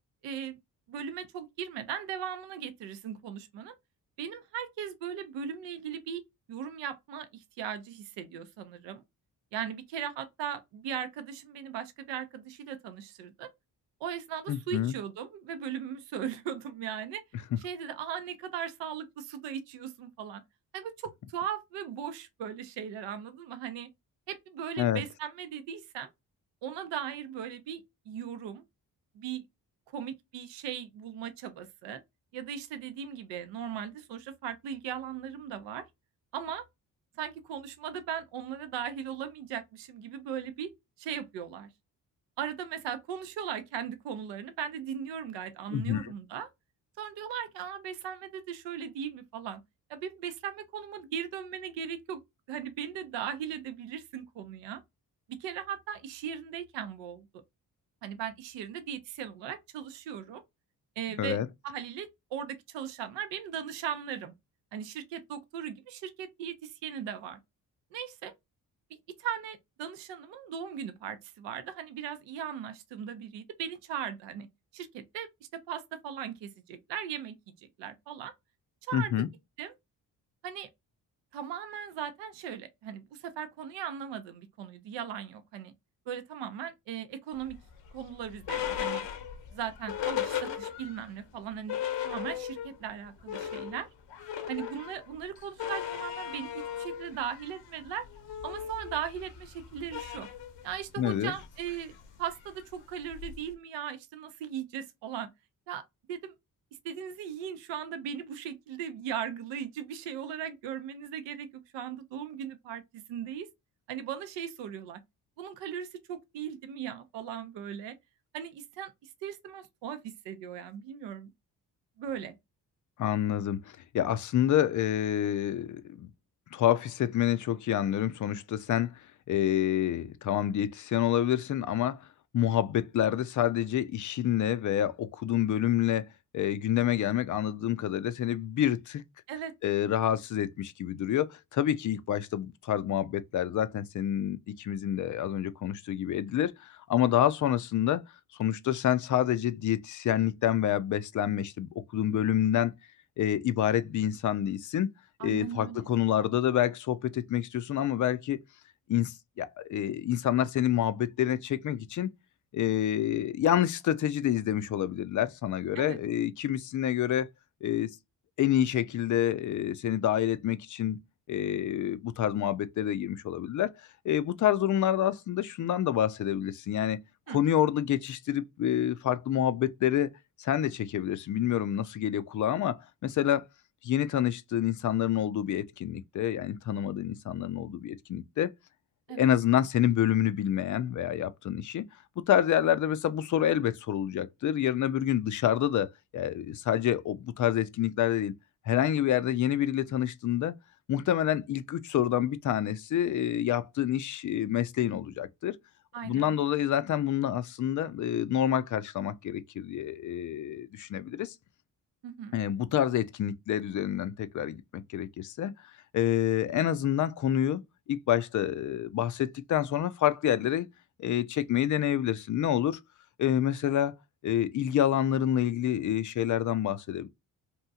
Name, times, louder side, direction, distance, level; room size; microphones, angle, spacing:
voice 1, 0.2-0.6 0.9-3.7 4.2-6.2 6.5-9.0 9.5-13.5 14.0-17.2 17.6-20.4 20.7-23.9 24.3-26.1 26.6-28.6 29.2-29.4 29.9-32.0 32.3-35.8 36.3-36.6 37.2-40.7 41.0-41.7 42.4-46.5 47.0-49.6 49.9-52.2 52.5-54.8 55.3-57.3 58.0-60.4 61.0-61.4 61.6-64.3 64.7-67.4 67.9-68.3 69.2-74.5 74.7-75.3 75.7-78.3 78.9-79.1 79.6-79.7 80.4-80.7 81.3-85.7 86.1-87.6 87.9-89.1 89.5-93.9 94.5-98.1 98.4-100.3 100.6-101.9 102.2-105.3 105.7-105.8 106.1-106.3 106.8-113.5 113.9-115.0 115.4-118.0 118.3-121.3 122.0-122.4 139.3-139.5 155.2-155.9 165.7-166.0 177.3-177.4 189.1-189.2 205.9-206.4 212.0-212.4, right 8 dB, 70° right, 0.6 m, -38 dB
voice 2, 14.5-14.9 24.8-25.0 45.7-46.1 61.2-61.5 78.9-79.3 101.0-101.3 123.0-123.6 123.9-126.1 126.5-128.9 129.3-132.0 132.3-136.1 136.3-139.0 139.6-148.0 148.4-152.7 153.2-154.9 155.2-158.4 158.9-162.1 162.5-167.3 167.6-167.9 168.4-171.0 171.3-173.7 174.0-177.0 177.3-180.1 180.4-182.8 183.0-183.4 183.8-188.5 189.2-191.8 192.3-198.3 198.7-200.5 200.9-205.6 206.0-211.3 212.3-215.5 215.9-217.6 217.9-220.7 221.0-222.8 223.2-223.9 224.2-227.1, left 11 dB, 40° left, 0.5 m, -27 dB
Metal creaking, 87.5-91.1 91.4-91.5 91.7-92.8 93.1-103.5, left 10 dB, 65° left, 0.8 m, -37 dB
2.9 x 2.7 x 2.3 m
hypercardioid pair, 40°, 46 cm